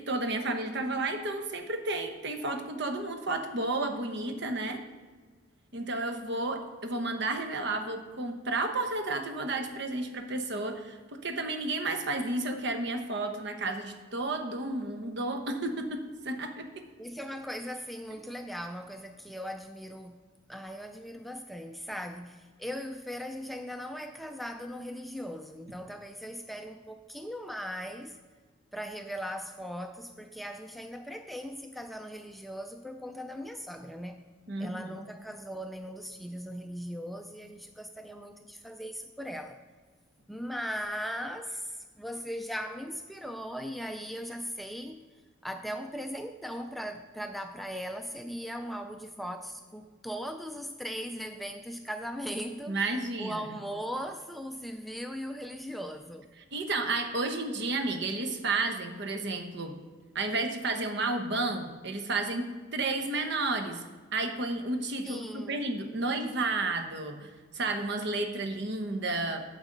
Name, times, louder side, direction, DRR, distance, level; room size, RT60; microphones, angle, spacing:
voice 1, 0.0-4.8 5.7-16.7 34.5-34.9 52.7-53.4 56.5-59.8 60.1-63.8 64.1-69.4, right 2 dB, 60° right, 5 dB, 1.0 m, -32 dB
voice 2, 17.0-20.2 20.5-28.2 28.7-34.2 34.6-39.6 40.3-45.0 45.4-56.3 65.0-65.6, equal, ahead, 6 dB, 0.3 m, -39 dB
8.9 x 8.0 x 3.9 m, 1.4 s
head